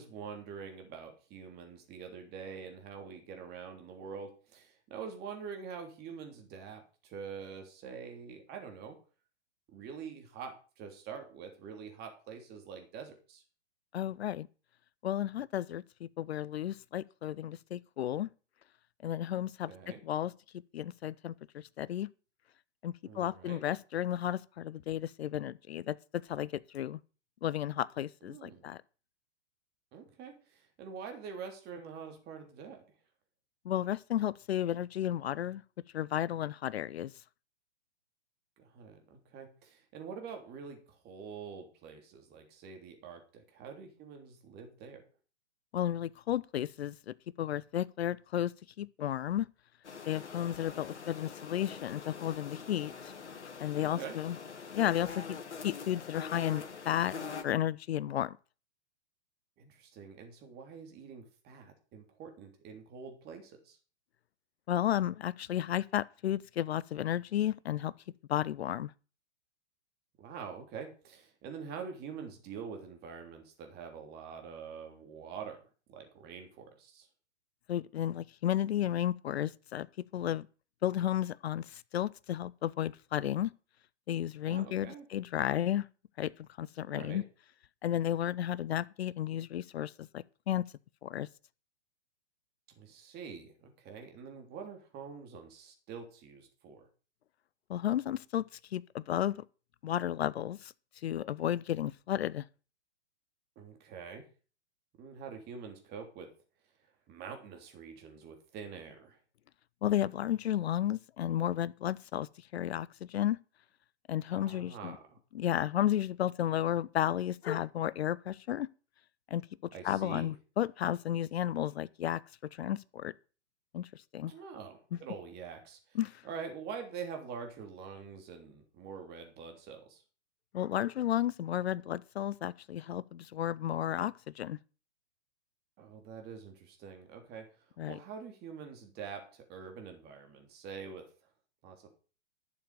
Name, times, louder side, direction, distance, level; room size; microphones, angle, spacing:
voice 1, 0.0-9.0 9.7-13.4 19.7-20.0 23.0-23.6 28.2-28.7 29.9-32.8 38.6-45.0 53.8-54.1 59.6-63.8 70.2-75.6 75.9-77.1 84.5-85.0 86.9-87.2 92.8-96.9 103.5-104.2 105.0-106.3 107.1-109.2 114.3-115.2 119.7-120.3 124.3-130.0 135.8-137.4 137.9-141.0 141.6-141.9, right 6 dB, 30° right, 3.2 m, -45 dB
voice 2, 13.9-14.5 15.0-18.3 19.0-19.7 20.0-20.3 20.7-22.1 22.8-27.0 27.4-28.8 33.6-35.6 35.9-37.1 45.7-48.5 48.8-49.5 50.1-53.1 53.6-54.4 54.7-55.4 55.6-57.1 57.4-58.4 64.7-67.9 68.3-68.9 77.7-79.9 80.1-80.5 80.8-83.5 84.1-85.9 86.2-87.2 87.8-90.6 91.0-91.3 97.7-99.4 99.8-100.7 101.0-102.4 109.8-113.4 114.1-115.0 115.3-118.7 119.3-119.4 119.8-122.2 122.5-123.1 123.7-124.3 124.9-125.0 125.9-126.3 130.5-134.6 137.8-138.0, left 11 dB, 65° left, 0.6 m, -33 dB
sound 1, 49.8-57.4, left 5 dB, 80° left, 1.9 m, -44 dB
11.5 x 7.1 x 6.7 m
hypercardioid pair, 120°, 35 cm